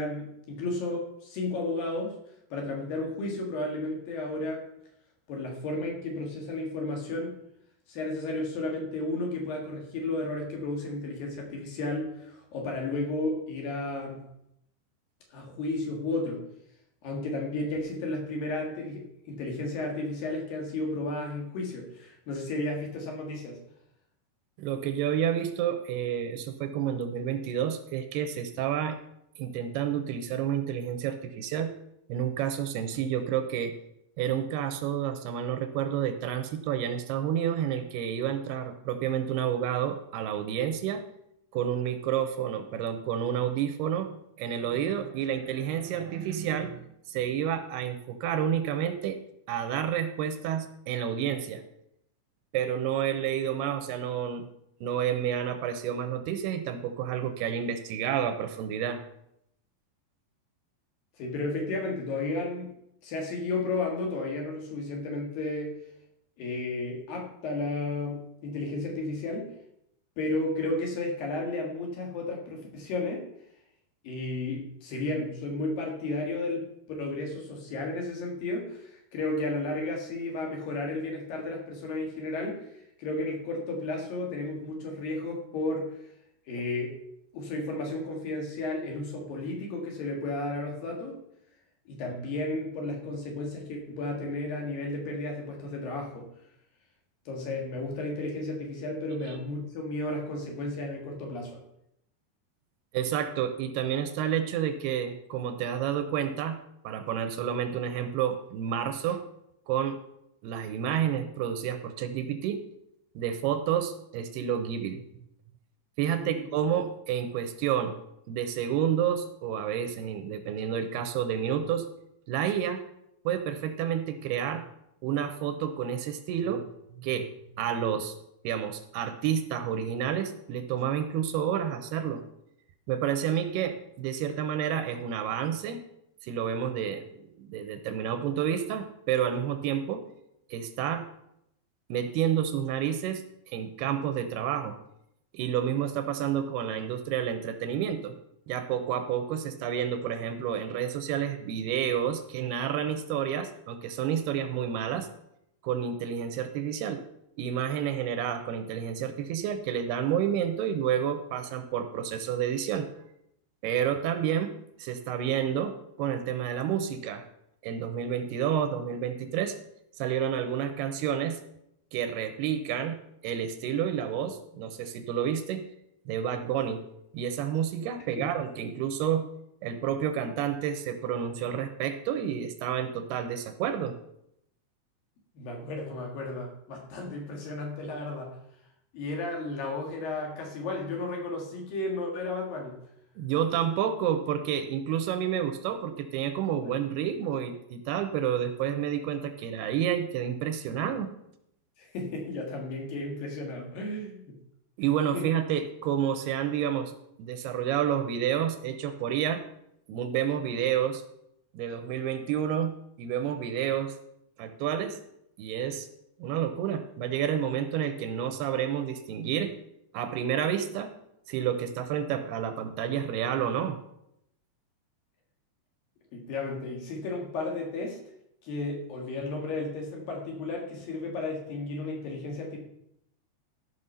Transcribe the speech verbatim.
incluso cinco abogados para tramitar un juicio. Probablemente ahora, por la forma en que procesan la información, sea necesario solamente uno que pueda corregir los errores que produce la inteligencia artificial o para luego ir a, a juicios u otros. Aunque también ya existen las primeras inteligencias artificiales que han sido probadas en juicio. No sé si habías visto esas noticias. Lo que yo había visto, eh, eso fue como en dos mil veintidós, es que se estaba intentando utilizar una inteligencia artificial en un caso sencillo. Creo que era un caso, hasta mal no recuerdo, de tránsito allá en Estados Unidos, en el que iba a entrar propiamente un abogado a la audiencia con un micrófono, perdón, con un audífono en el oído, y la inteligencia artificial se iba a enfocar únicamente a dar respuestas en la audiencia. Pero no he leído más, o sea, no, no me han aparecido más noticias y tampoco es algo que haya investigado a profundidad. Sí, pero efectivamente todavía se ha seguido probando, todavía no es suficientemente eh, apta la inteligencia artificial, pero creo que eso es escalable a muchas otras profesiones. Y si bien soy muy partidario del progreso social en ese sentido, creo que a la larga sí va a mejorar el bienestar de las personas en general. Creo que en el corto plazo tenemos muchos riesgos por eh, uso de información confidencial, el uso político que se le pueda dar a los datos y también por las consecuencias que pueda tener a nivel de pérdidas de puestos de trabajo. Entonces, me gusta la inteligencia artificial, pero me da mucho miedo a las consecuencias en el corto plazo. Exacto, y también está el hecho de que, como te has dado cuenta, para poner solamente un ejemplo, marzo, con las imágenes producidas por ChatGPT de fotos estilo Ghibli. Fíjate cómo en cuestión de segundos, o a veces, dependiendo del caso, de minutos, la I A puede perfectamente crear una foto con ese estilo que a los, digamos, artistas originales le tomaba incluso horas hacerlo. Me parece a mí que de cierta manera es un avance, si lo vemos de, de determinado punto de vista, pero al mismo tiempo está metiendo sus narices en campos de trabajo. Y lo mismo está pasando con la industria del entretenimiento. Ya poco a poco se está viendo, por ejemplo, en redes sociales videos que narran historias, aunque son historias muy malas, con inteligencia artificial. Imágenes generadas con inteligencia artificial que les dan movimiento y luego pasan por procesos de edición. Pero también se está viendo con el tema de la música. En dos mil veintidós, dos mil veintitrés salieron algunas canciones que replican el estilo y la voz, no sé si tú lo viste, de Bad Bunny. Y esas músicas pegaron, que incluso el propio cantante se pronunció al respecto y estaba en total desacuerdo. Me acuerdo, me acuerdo. Bastante impresionante, la verdad. Y era, la voz era casi igual. Yo no reconocí que no era Bad Bunny. Yo tampoco, porque incluso a mí me gustó, porque tenía como buen ritmo y, y tal, pero después me di cuenta que era I A y quedé impresionado. Yo también quedé impresionado. Y bueno, fíjate cómo se han, digamos, desarrollado los videos hechos por I A. Vemos videos de dos mil veintiuno y vemos videos actuales y es una locura. Va a llegar el momento en el que no sabremos distinguir a primera vista si lo que está frente a la pantalla es real o no. Efectivamente, existen un par de test que, olvidé el nombre del test en particular, que sirve para distinguir una inteligencia artificial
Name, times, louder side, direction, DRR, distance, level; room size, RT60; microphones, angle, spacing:
voice 1, 0.0-2.2 2.5-4.6 5.3-7.4 7.9-14.2 15.3-16.4 17.0-23.6 61.2-62.7 63.0-65.8 66.4-69.5 70.2-73.2 74.0-82.6 83.0-85.9 86.5-86.9 87.3-91.2 91.9-96.3 97.3-101.6 116.2-116.4 178.1-178.3 185.3-188.3 188.9-192.8 196.6-196.7 201.8-204.4 205.1-205.2 226.1-228.0 228.4-232.6, left 2 dB, 65° left, 1 dB, 3.2 m, -33 dB
voice 2, 24.6-29.0 29.4-31.7 32.1-33.7 34.2-41.0 41.5-44.1 44.4-49.2 49.5-51.6 52.5-54.5 54.8-59.0 102.9-106.6 106.8-109.2 109.7-110.0 110.4-112.6 113.2-115.0 116.0-118.0 118.3-121.9 122.3-122.8 123.3-124.6 125.0-126.7 127.0-127.3 127.6-128.1 128.4-132.2 132.9-135.8 136.2-140.0 140.5-141.1 141.9-144.8 145.3-148.2 148.5-155.1 155.6-157.0 157.4-162.9 163.6-164.5 164.8-167.2 167.6-169.6 170.0-171.4 171.9-175.6 176.1-176.8 177.1-179.3 179.6-184.0 193.2-201.1 204.8-206.9 207.2-209.4 209.9-211.0 211.5-214.0 214.4-215.0 215.4-215.9 216.2-219.5 219.9-220.9 221.3-223.8, right 9 dB, 85° right, 9 dB, 2.7 m, -30 dB
14.0 x 5.9 x 5.4 m, 0.78 s
omnidirectional pair, 4.8 m